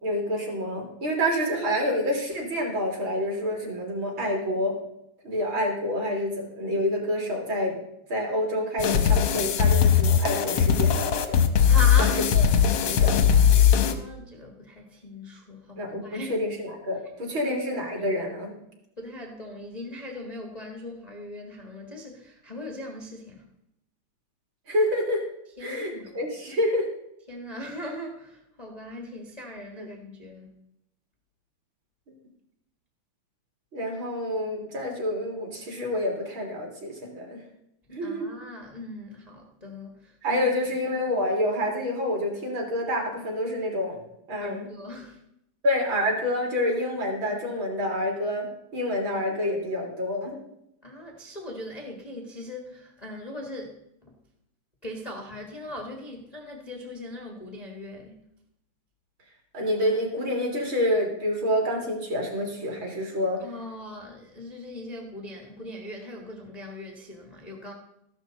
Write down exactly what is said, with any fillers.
有一个什么，因为当时好像有一个事件爆出来，就是说什么什么爱国，他比较爱国还是怎么？有一个歌手在在欧洲开演唱会，发生什么爱国事件？啊，这个不太清楚，好吧，我不确定是哪个，不确定是哪一个人呢？不太懂，已经太久没有关注华语乐坛了，但是还会有这样的事情啊！天哪，没事，天哪！好吧，还挺吓人的感觉。然后再就，其实我也不太了解现在。啊，嗯，好的。还有就是因为我有孩子以后，我就听的歌大部分都是那种，嗯，对，儿歌，就是英文的、中文的儿歌，英文的儿歌也比较多。啊，其实我觉得，哎，可以，其实，嗯，如果是给小孩听的话，我觉得可以让他接触一些那种古典乐。呃，你的古典乐就是比如说钢琴曲啊，什么曲，还是说？哦，就是一些古典古典乐，它有各种各样乐器的嘛，有钢。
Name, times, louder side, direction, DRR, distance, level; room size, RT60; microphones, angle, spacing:
voice 1, 0.0-4.7 5.2-7.8 8.1-11.4 12.0-12.4 12.8-13.2 15.8-18.5 24.7-25.2 25.6-26.9 29.8-29.9 33.7-37.4 37.9-38.3 40.2-44.0 44.3-44.6 45.6-50.4 59.5-63.4, left 1 dB, 40° right, 0 dB, 3.5 m, -28 dB
sound 1, 8.8-13.9, left 8 dB, 65° left, 1.6 m, -20 dB
voice 2, 11.7-12.4 13.8-16.3 17.7-18.1 19.0-23.4 25.6-26.2 27.3-30.5 38.0-40.4 41.1-41.3 44.4-45.2 47.2-47.5 50.8-53.8 54.8-58.2 63.4-67.7, left 1 dB, 35° left, -1 dB, 0.6 m, -39 dB
14.5 x 12.0 x 4.0 m, 0.79 s
omnidirectional pair, 3.7 m